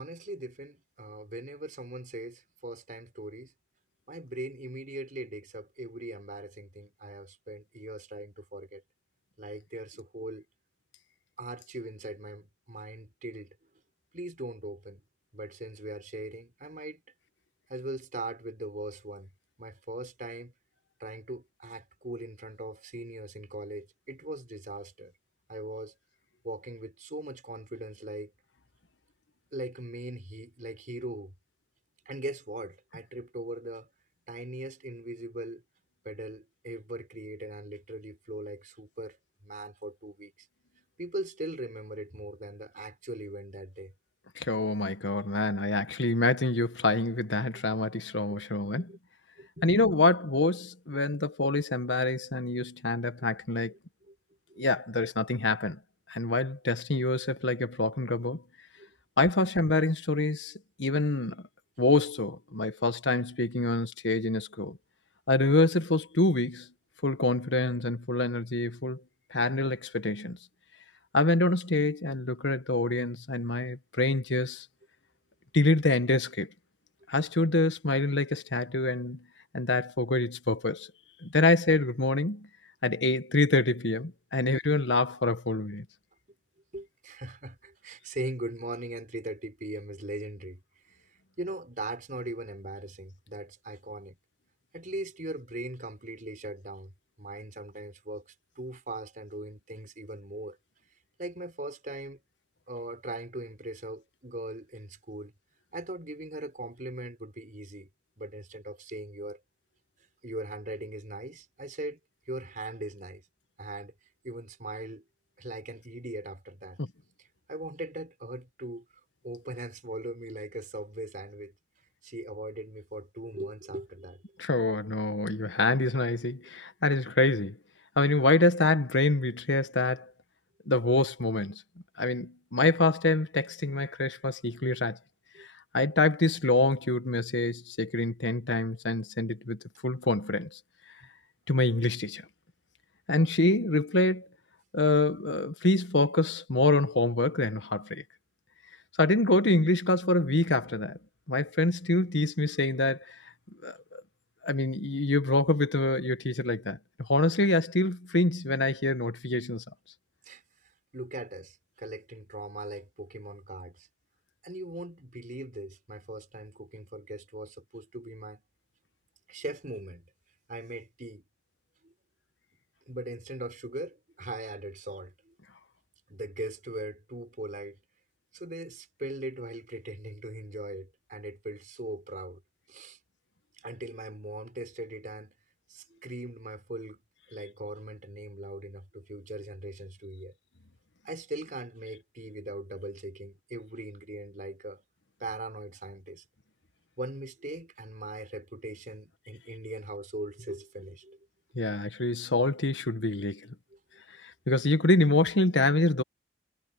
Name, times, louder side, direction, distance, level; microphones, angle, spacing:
voice 1, 0.0-3.5 4.1-8.8 9.4-10.5 11.4-13.6 14.1-15.0 15.3-17.0 17.7-19.3 19.6-20.5 21.0-25.1 25.5-25.9 26.4-28.3 29.5-31.3 32.0-33.9 34.3-35.6 36.0-39.2 39.4-40.3 41.0-43.9 48.3-48.4 48.9-49.0 49.4-49.7 54.0-54.1 54.5-54.7 58.8-58.9 59.4-59.5 84.3-84.6 86.7-90.6 90.8-91.1 91.4-94.2 94.7-96.9 97.2-100.6 101.2-102.2 102.7-105.3 105.7-107.9 108.2-109.4 110.2-112.0 112.3-113.2 113.6-113.9 114.2-115.0 115.4-116.8 117.2-118.8 119.2-121.5 122.0-124.2 128.1-128.2 135.3-135.5 141.0-141.1 150.8-150.9 160.2-160.4 160.9-163.9 164.4-168.4 169.3-170.1 170.5-171.3 171.8-171.9 172.9-175.3 176.1-177.8 178.3-182.4 182.7-183.0 183.6-185.4 185.7-187.0 187.3-190.3 191.0-194.8 195.2-196.2 197.0-201.2 203.7-203.8, right 1 dB, 45° right, 4.8 m, -40 dB
voice 2, 44.4-48.9 49.6-53.7 54.6-55.8 56.1-58.4 59.2-60.5 60.8-61.4 61.8-64.8 65.3-66.7 67.0-69.0 69.3-70.4 71.1-74.6 75.5-76.5 77.1-79.2 79.5-80.9 81.2-82.5 82.8-85.8 116.8-116.9 124.4-127.6 128.0-130.1 130.7-131.6 132.0-135.0 135.7-140.6 141.5-142.2 143.1-144.3 144.7-148.0 149.0-151.0 151.3-153.1 153.6-153.8 154.4-159.6 201.5-203.4 204.5-206.0, left 2 dB, 80° left, 1.5 m, -26 dB
head